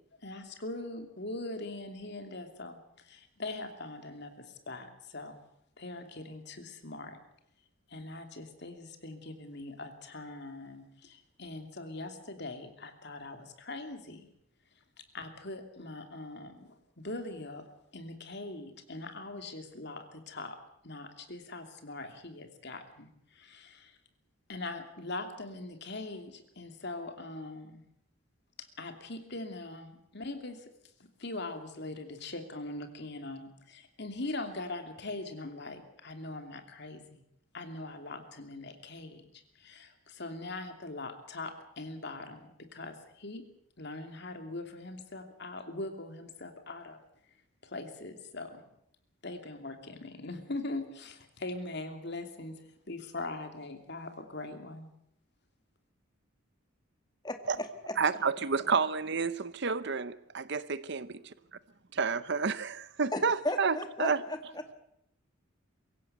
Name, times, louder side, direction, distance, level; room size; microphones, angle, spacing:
voice 1, 0.2-5.4 5.8-7.2 7.9-14.3 15.1-17.6 17.9-20.6 20.8-24.0 24.5-27.8 28.8-30.7 31.2-37.2 37.5-39.2 39.5-43.4 43.8-47.0 47.6-48.6 49.2-54.9, left 2 dB, 55° left, 2.8 m, -41 dB
voice 2, 57.2-58.0 63.1-64.7, left 1 dB, 20° left, 2.0 m, -36 dB
voice 3, 58.0-60.1 60.5-61.3 61.9-64.2, right 5 dB, 55° right, 0.8 m, -30 dB
23.5 x 16.0 x 8.1 m
head